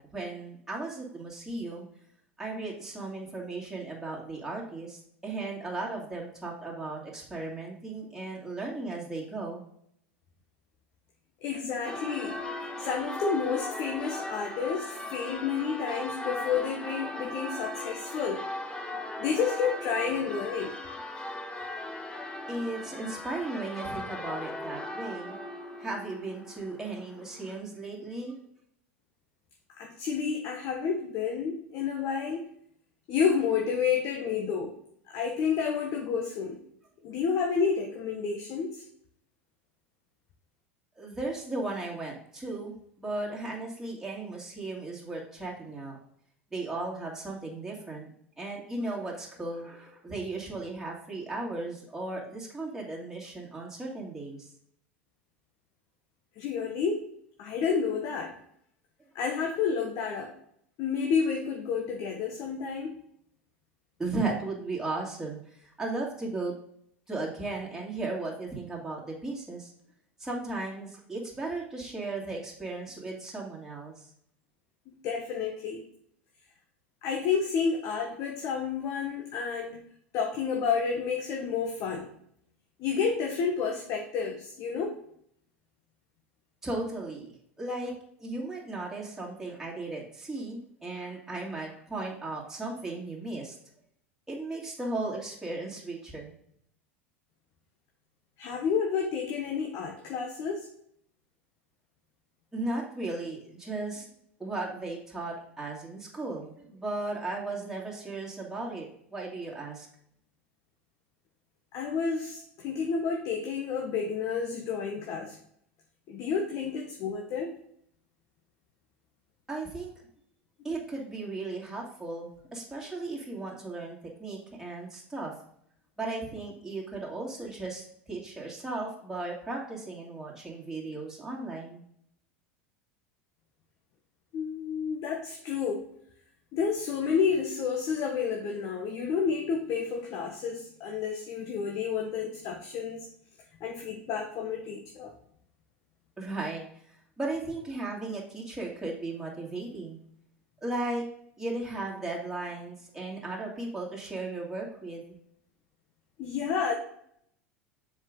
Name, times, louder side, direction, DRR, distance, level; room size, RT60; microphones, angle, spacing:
voice 1, 0.1-1.9 2.4-9.6 22.5-25.4 25.8-28.4 41.0-46.0 46.5-48.1 48.4-54.5 64.0-66.5 67.1-69.7 70.2-74.1 86.6-87.3 87.6-87.9 88.2-93.6 94.3-96.3 102.5-104.1 104.4-109.9 119.5-119.9 120.6-125.3 126.0-131.8 146.2-146.6 147.2-150.0 150.6-151.0 151.4-155.2, right 2 dB, 5° right, -4 dB, 2.6 m, -36 dB
voice 2, 11.4-12.4 12.8-18.4 19.2-20.7 29.8-32.5 33.1-34.7 35.1-36.6 37.0-38.8 56.4-57.1 57.4-58.3 59.1-60.3 60.8-62.9 74.9-75.8 77.0-79.8 80.1-82.1 82.8-85.0 98.4-100.7 111.7-115.4 116.1-117.5 134.3-135.8 136.5-143.1 143.6-145.1 156.2-156.7, left 6 dB, 45° left, 2 dB, 1.1 m, -30 dB
Church bell, 11.8-27.6, left 1 dB, 15° left, 1.1 m, -38 dB
7.2 x 5.0 x 3.8 m, 0.69 s
hypercardioid pair, 85°, 7 cm